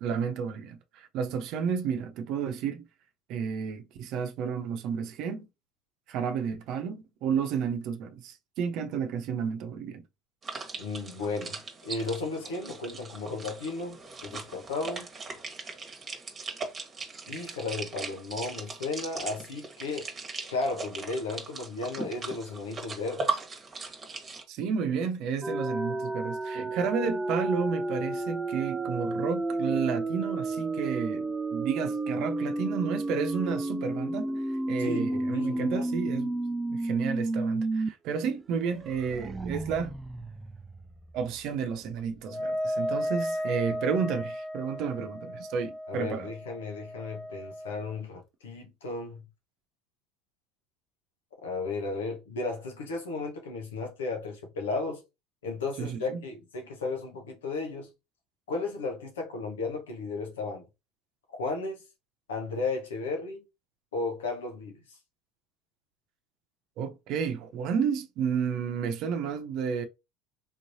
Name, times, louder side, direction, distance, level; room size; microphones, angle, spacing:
voice 1, 0.0-2.9 3.3-5.5 6.1-10.0 24.5-36.4 36.7-39.9 41.1-46.3 55.8-56.2 66.8-69.8, right 6 dB, 60° right, 0.8 m, -31 dB
sound 1, 10.4-24.4, right 4 dB, 30° right, 1.3 m, -39 dB
voice 2, 10.8-15.1 17.3-20.1 20.5-23.4 34.8-35.9 45.9-49.3 51.4-55.0 55.4-57.9 58.5-60.6 61.4-61.8 62.3-63.4 63.9-64.8, left 3 dB, 90° left, 1.2 m, -34 dB
sound 2, 25.4-37.9 38.2-38.3 38.7-41.4, right 2 dB, 15° right, 0.4 m, -31 dB
Wind instrument woodwind instrument, 42.3-47.9, equal, 50° left, 0.8 m, -34 dB
3.6 x 3.1 x 2.7 m
hypercardioid pair, 90°, 0 cm